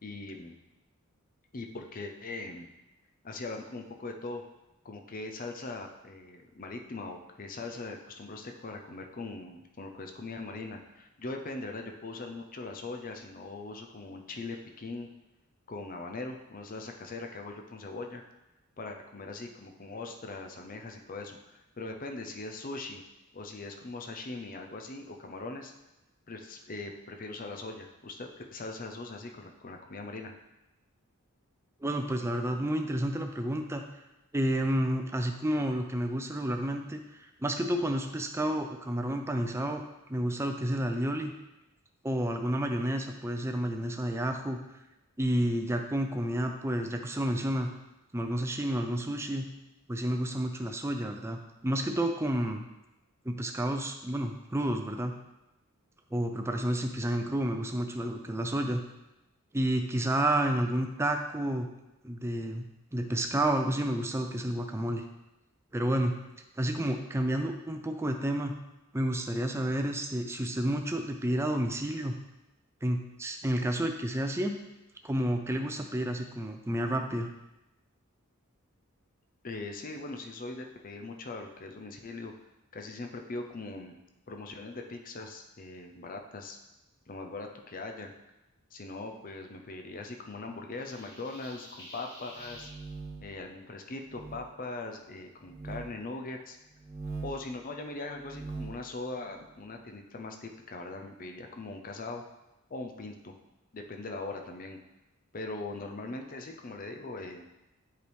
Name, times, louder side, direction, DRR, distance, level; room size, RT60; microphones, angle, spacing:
voice 1, 0.0-0.6 1.5-2.7 3.2-4.4 4.8-15.1 15.7-18.2 18.8-23.0 23.3-25.7 26.3-30.3 79.4-82.3 82.7-84.0 84.3-86.6 87.1-88.1 88.7-92.7 93.2-96.6 97.2-102.2 102.7-103.3 103.7-104.8 105.3-107.4, left 3 dB, 40° left, 4 dB, 0.6 m, -41 dB
voice 2, 31.8-33.8 34.3-39.8 40.1-41.3 42.0-44.6 45.2-47.7 48.1-49.5 49.9-52.6 53.3-55.1 56.1-58.8 59.5-61.7 62.0-62.6 62.9-65.0 65.7-66.1 66.6-68.5 68.9-72.2 72.8-74.5 75.0-77.3, right 1 dB, 10° right, 5 dB, 0.4 m, -30 dB
sound 1, 90.8-92.7, equal, 20° left, 2.5 m, -49 dB
sound 2, 92.4-93.4 94.1-94.4 95.4-95.9 96.7-97.5 98.1-98.8, right 3 dB, 30° right, 1.2 m, -41 dB
7.9 x 4.7 x 3.4 m, 0.96 s
head